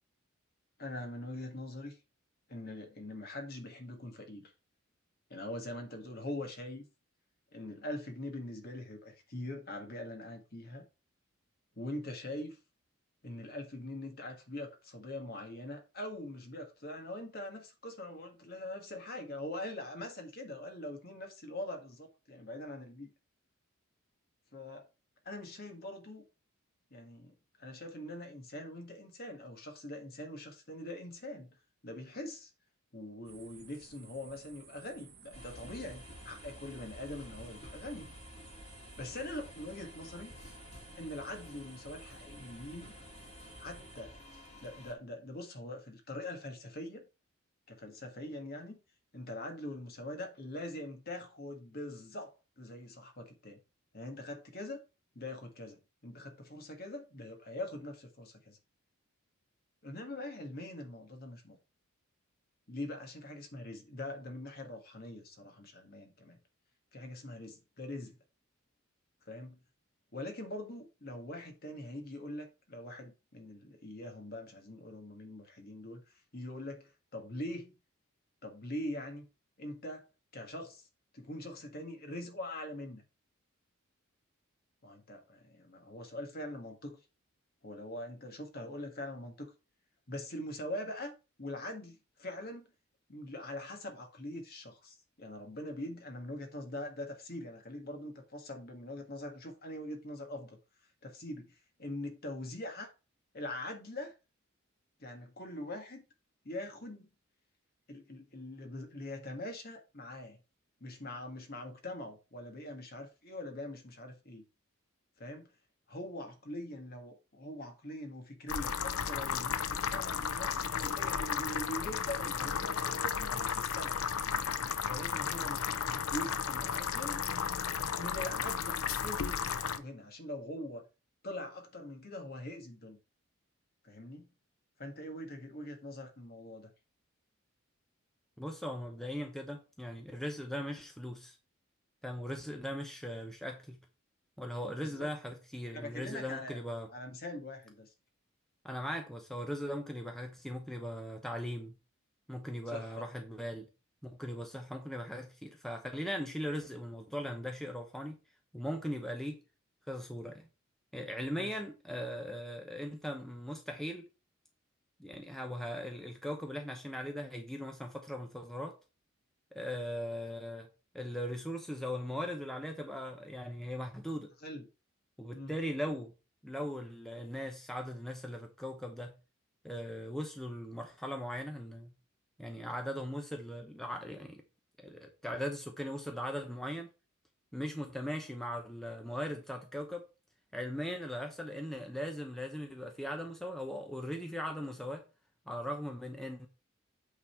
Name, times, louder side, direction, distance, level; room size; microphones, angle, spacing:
voice 1, 0.8-2.0 2.5-4.5 5.3-6.8 7.5-10.9 11.8-12.6 13.2-23.1 24.5-24.8 25.2-26.2 26.9-31.6 31.8-32.5 32.9-38.1 39.0-40.3 41.0-42.9 43.6-44.1 44.6-47.1 47.7-48.8 49.1-53.6 53.9-54.8 55.1-58.6 59.8-61.6 62.7-66.4 66.9-68.2 69.3-69.6 70.1-76.0 76.3-77.7 78.4-79.3 79.6-80.0 80.3-80.9 81.1-83.0 84.8-87.0 87.6-89.5 90.1-91.1 91.4-92.7 93.1-100.6 101.0-102.9 103.3-104.1 105.0-106.0 106.4-107.1 107.9-110.4 110.8-114.4 115.2-115.5 115.9-124.0 124.9-127.3 127.9-130.9 131.2-133.0 133.8-134.3 134.8-136.7 144.8-145.1 145.7-146.6 146.9-147.9 152.7-153.1 161.3-161.5 174.4-174.6 175.3-175.6, left 1 dB, 45° left, 1.7 m, -43 dB
sound 1, 33.3-44.0, right 5 dB, 50° right, 1.9 m, -57 dB
sound 2, 35.3-44.9, left 1 dB, 30° left, 2.3 m, -51 dB
sound 3, 118.5-129.8, left 7 dB, 85° left, 0.6 m, -34 dB
voice 2, 138.4-141.4 142.0-143.8 144.4-146.9 148.6-151.7 152.3-153.7 154.0-158.2 158.5-159.4 159.9-160.5 160.9-164.0 165.0-168.8 169.5-170.7 170.9-174.3 175.2-176.1 176.4-179.1 179.6-181.9 182.4-184.4 184.8-186.9 187.5-190.1 190.5-195.0 195.5-196.5, equal, ahead, 0.8 m, -39 dB
8.6 x 4.1 x 4.4 m
head